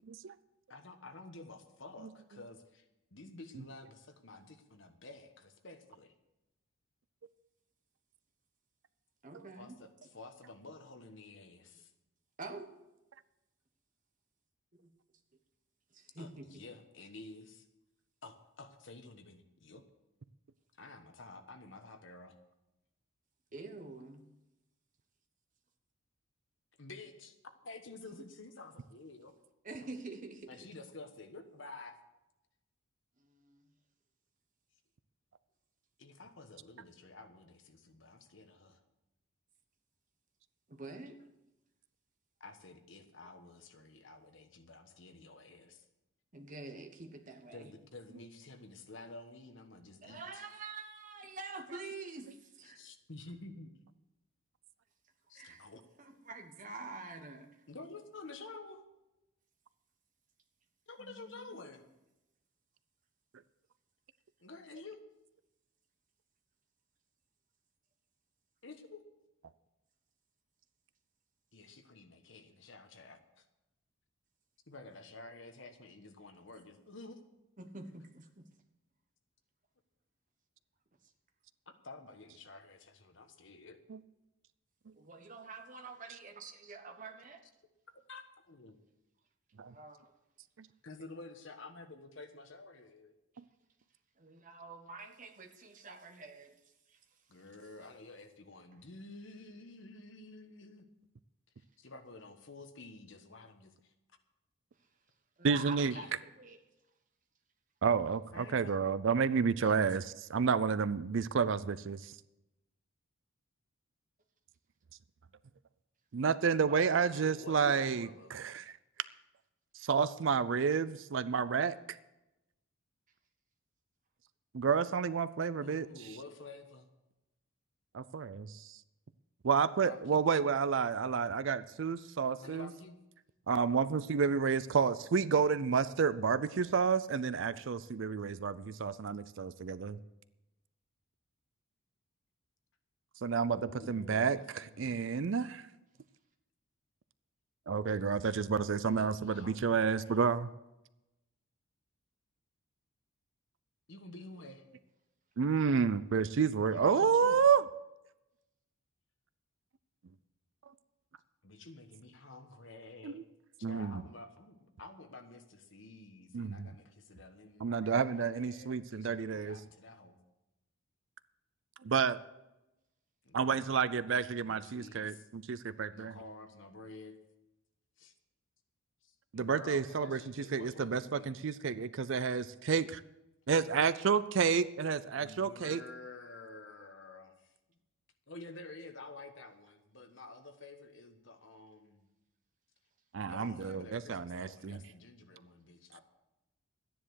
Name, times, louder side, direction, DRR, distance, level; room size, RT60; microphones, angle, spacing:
voice 1, 0.7-2.8 3.1-6.1 9.6-9.9 10.1-11.9 16.2-17.7 18.2-19.8 20.8-22.4 26.8-27.3 27.6-29.3 30.5-31.9 36.0-38.8 42.4-45.8 47.5-50.4 52.7-53.7 55.3-55.8 57.7-58.9 60.9-61.8 64.4-65.1 68.6-69.0 71.5-73.4 74.7-77.2 81.8-83.8 88.1-88.8 90.8-93.1 97.3-100.9 101.8-103.9 105.8-106.2 108.3-108.8 109.6-110.0 117.0-118.3 125.6-126.9 129.8-130.2 132.4-133.0 143.5-145.0 148.8-150.1 153.9-154.7 156.7-157.4 161.4-163.2 163.7-170.2 173.2-173.6 174.4-175.3 175.9-177.2 178.0-178.1 179.0-181.4 185.1-187.5 188.3-192.1 193.3-196.0, left 3 dB, 60° left, 7 dB, 1.3 m, -50 dB
voice 2, 9.2-9.8 11.7-11.8 12.4-12.7 14.8-14.9 15.9-16.5 23.5-24.2 29.6-30.6 33.2-33.7 40.7-41.2 46.3-47.7 50.0-52.8 55.3-55.6 56.0-57.6 61.0-61.6 77.6-78.5 85.0-87.4 89.7-90.1 94.2-97.2 104.8-104.9 105.4-106.6 116.4-117.2 132.4-132.5, right 3 dB, 35° right, 5 dB, 1.2 m, -47 dB
voice 3, 105.4-105.9 107.8-110.0 110.3-112.2 116.1-118.7 119.7-122.0 124.5-125.9 127.9-128.7 129.4-132.7 133.5-140.0 143.2-145.7 147.7-150.5 155.4-157.7 163.0-163.2 163.6-164.0 166.3-166.7 167.6-169.6 171.8-172.2 173.3-176.2 179.3-180.2 180.5-183.0 183.5-185.8 193.1-194.8, right 6 dB, 60° right, 16 dB, 0.4 m, -30 dB
12.5 x 10.0 x 6.3 m, 0.94 s
head